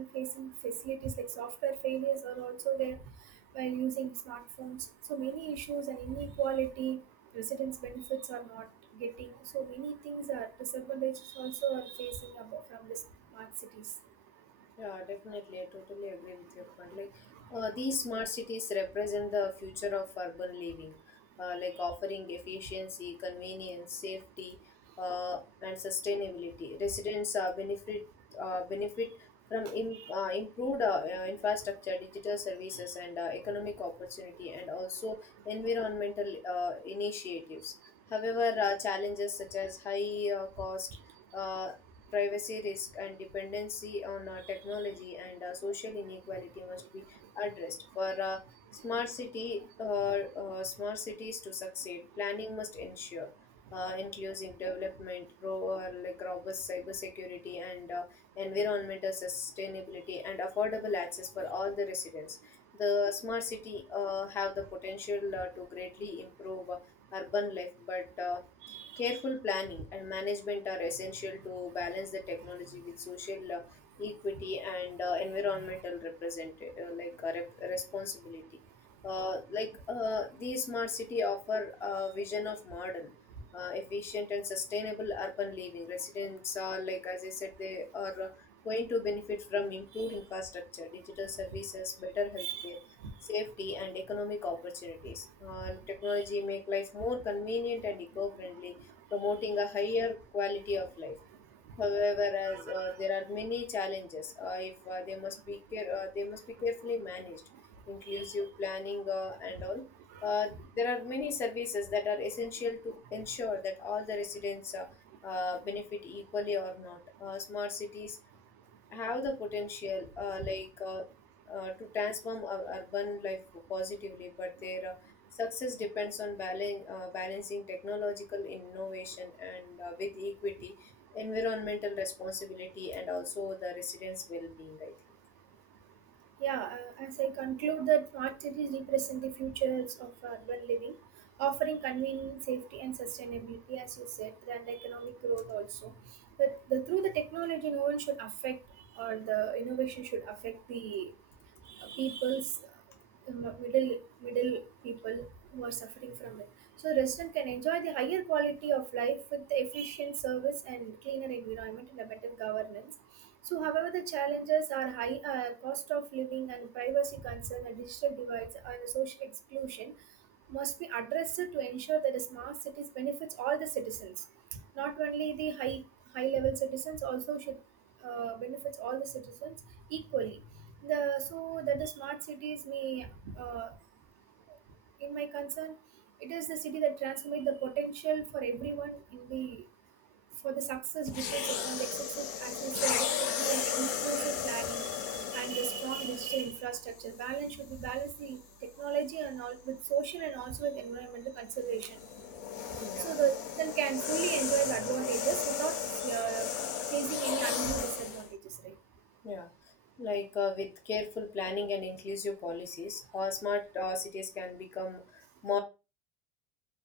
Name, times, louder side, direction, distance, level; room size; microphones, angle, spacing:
voice 1, 0.0-3.0 3.5-4.8 5.1-7.0 7.3-8.0 8.3-8.7 9.0-13.0 13.4-13.5 68.6-69.2 92.4-92.7 96.0-96.1 102.5-103.0 108.1-108.2 136.4-140.9 141.4-143.9 144.2-145.9 146.4-148.6 149.0-151.1 151.8-152.4 153.3-154.6 154.8-155.2 155.5-155.8 156.0-156.4 156.8-162.8 163.5-169.9 170.5-174.1 174.8-175.8 176.1-177.6 178.0-179.1 179.4-179.5 179.9-180.4 180.8-183.1 183.4-183.7 185.0-185.7 186.2-189.6 190.4-191.9 192.2-193.1 193.3-198.4 198.8-201.9 203.0-203.3 203.6-205.8 206.0-206.5 206.9-208.3, right 9 dB, 85° right, 0.4 m, -34 dB
voice 2, 14.8-17.2 17.5-24.6 25.0-28.0 28.3-37.7 38.1-40.9 41.3-41.8 42.1-48.4 48.8-53.3 53.7-66.8 67.1-68.4 69.0-73.6 74.0-78.4 79.0-83.1 83.5-88.3 88.6-92.8 93.3-98.7 99.1-101.1 101.8-107.4 107.9-109.8 110.2-114.9 115.2-118.2 118.9-121.0 121.5-123.4 123.7-124.9 125.3-134.9 202.8-203.2 209.2-209.5 210.0-215.6, left 4 dB, 25° left, 0.5 m, -36 dB
sound 1, 191.1-196.6 197.4-197.6 201.6-208.3, left 8 dB, 85° left, 0.4 m, -35 dB
2.6 x 2.2 x 2.4 m
cardioid pair, 140°, 9 cm